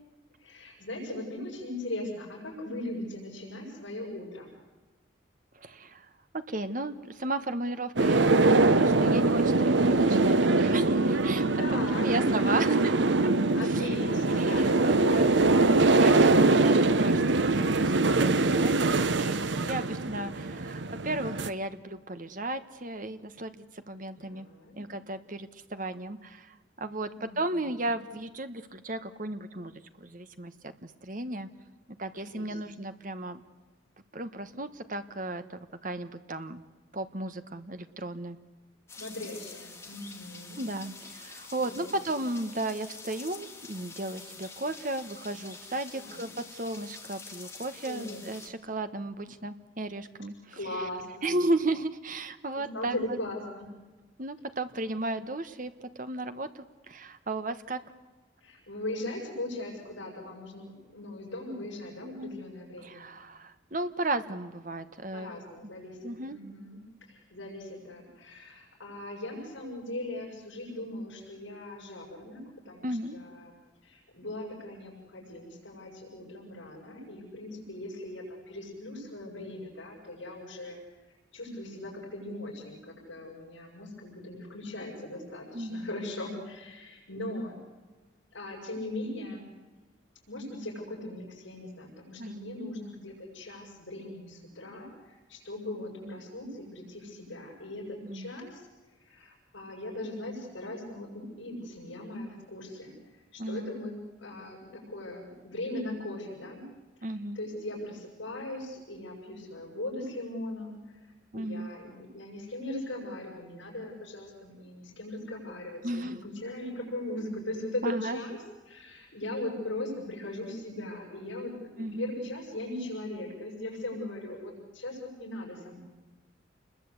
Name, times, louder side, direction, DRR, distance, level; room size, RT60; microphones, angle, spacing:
voice 1, 0.4-4.5 11.6-12.2 12.4-12.8 13.4-15.4 19.6-20.0 24.2-24.8 27.1-27.9 32.1-32.7 38.9-40.6 41.6-42.2 45.9-46.3 47.8-48.2 50.5-51.4 52.5-53.7 58.4-63.0 65.1-66.8 67.1-73.5 73.8-80.8 81.3-87.6 88.3-89.4 90.3-98.7 99.0-103.9 104.2-106.6 107.4-110.8 111.3-118.4 118.7-121.7 122.0-125.8, left 1 dB, 75° left, -3 dB, 7.0 m, -39 dB
voice 2, 5.5-6.1 6.3-12.9 13.6-13.9 14.4-15.3 15.6-19.4 19.6-24.5 24.7-29.7 30.0-30.5 30.8-31.5 32.0-33.4 34.1-36.6 36.9-38.4 40.6-50.6 51.2-53.0 54.2-57.8 62.0-62.4 62.8-65.4 66.0-66.4 72.8-73.2 85.5-85.9 92.2-92.4 96.0-96.2 98.0-98.3 103.4-103.7 107.0-107.4 111.3-111.7 115.8-116.2 117.8-118.2 121.8-122.1, right 2 dB, 45° right, 10 dB, 1.3 m, -34 dB
sound 1, 8.0-21.5, right 3 dB, 70° right, 0.9 m, -23 dB
sound 2, 38.9-48.5, left 4 dB, 15° left, 2.2 m, -47 dB
29.0 x 21.5 x 8.4 m, 1.2 s
head